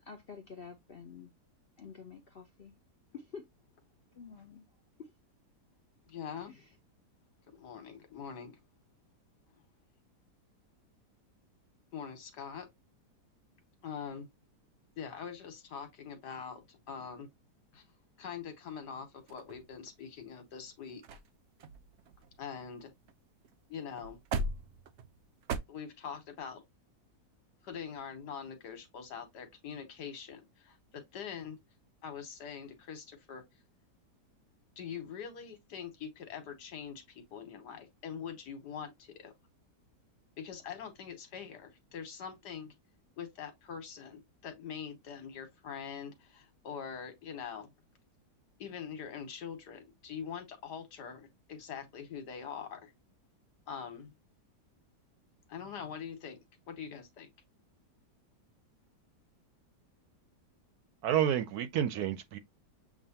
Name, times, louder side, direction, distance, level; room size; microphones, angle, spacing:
voice 1, 0.0-1.3 1.8-2.7 3.1-3.4 4.1-4.6 5.0-5.1 6.5-6.6, left 6 dB, 55° left, 0.6 m, -48 dB
voice 2, 6.0-6.6 7.5-8.6 9.5-9.6 11.9-12.7 13.8-14.3 15.0-17.3 17.7-17.9 18.2-21.0 22.4-22.9 23.7-24.2 25.7-26.6 27.6-31.6 32.0-33.6 34.8-39.3 40.4-42.7 43.2-47.7 48.6-52.9 53.7-54.1 55.5-56.4 56.7-57.3, left 7 dB, 75° left, 1.6 m, -43 dB
sound 1, 19.3-20.1 20.7-20.8 21.0-21.3 21.6-23.2 23.4-23.6 23.9-25.6, right 3 dB, 90° right, 0.6 m, -39 dB
voice 3, 61.0-62.4, right 10 dB, 70° right, 1.0 m, -29 dB
7.2 x 2.4 x 2.8 m
omnidirectional pair, 1.8 m